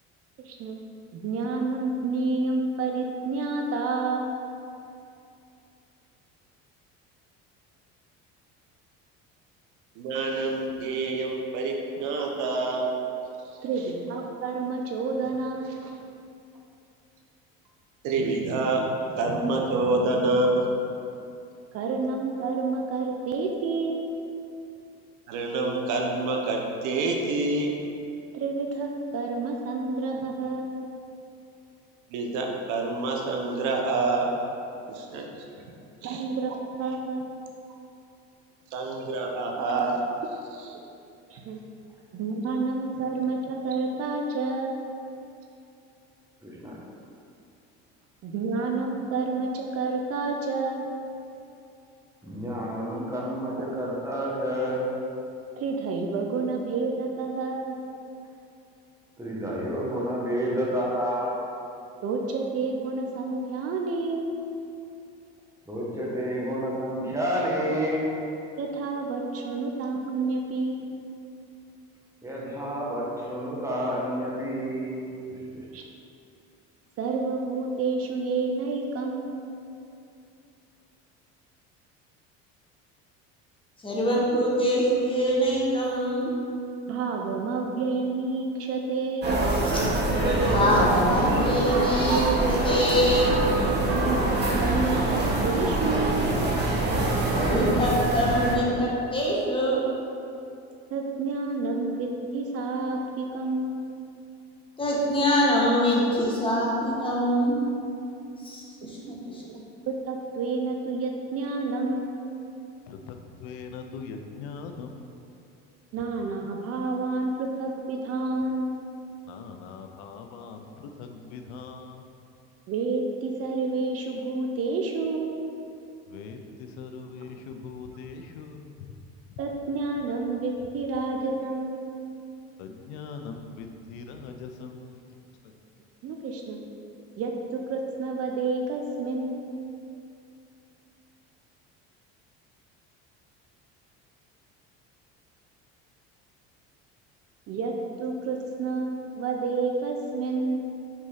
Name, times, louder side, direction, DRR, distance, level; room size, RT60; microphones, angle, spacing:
voice 1, 0.4-0.8 1.1-4.4 13.6-15.8 21.7-24.1 28.3-30.9 36.0-37.2 41.3-41.6 42.1-44.8 48.2-51.0 55.6-57.8 62.0-64.3 68.5-70.9 75.7-75.8 77.0-79.4 86.9-89.4 93.9-96.3 100.9-103.8 109.0-109.1 109.5-112.3 115.9-118.7 122.7-125.4 129.4-132.0 136.0-136.6 137.2-139.5 147.5-150.7, right 3 dB, 50° right, 2 dB, 0.6 m, -29 dB
voice 2, 10.0-12.9 13.4-13.6 15.8-15.9 18.0-20.7 25.3-27.7 32.1-34.3 34.9-35.3 36.0-36.2 38.7-40.0, right 3 dB, 70° right, 1 dB, 0.9 m, -27 dB
voice 3, 46.4-46.8 52.2-54.9 59.2-61.4 65.7-68.1 72.2-75.0 75.3-75.4, equal, 10° right, -5 dB, 1.4 m, -29 dB
voice 4, 83.8-86.3 89.6-89.7 90.4-93.4 97.3-99.8 104.8-107.6 108.4-109.4, equal, 15° left, -5 dB, 1.4 m, -24 dB
sound 1, 89.2-98.5, right 2 dB, 35° right, 1.2 m, -25 dB
voice 5, 112.9-115.1 119.3-122.0 126.1-128.7 132.6-134.9, left 5 dB, 85° left, 6 dB, 0.6 m, -41 dB
6.1 x 4.1 x 3.9 m, 2.6 s
supercardioid pair, 105°, 31 cm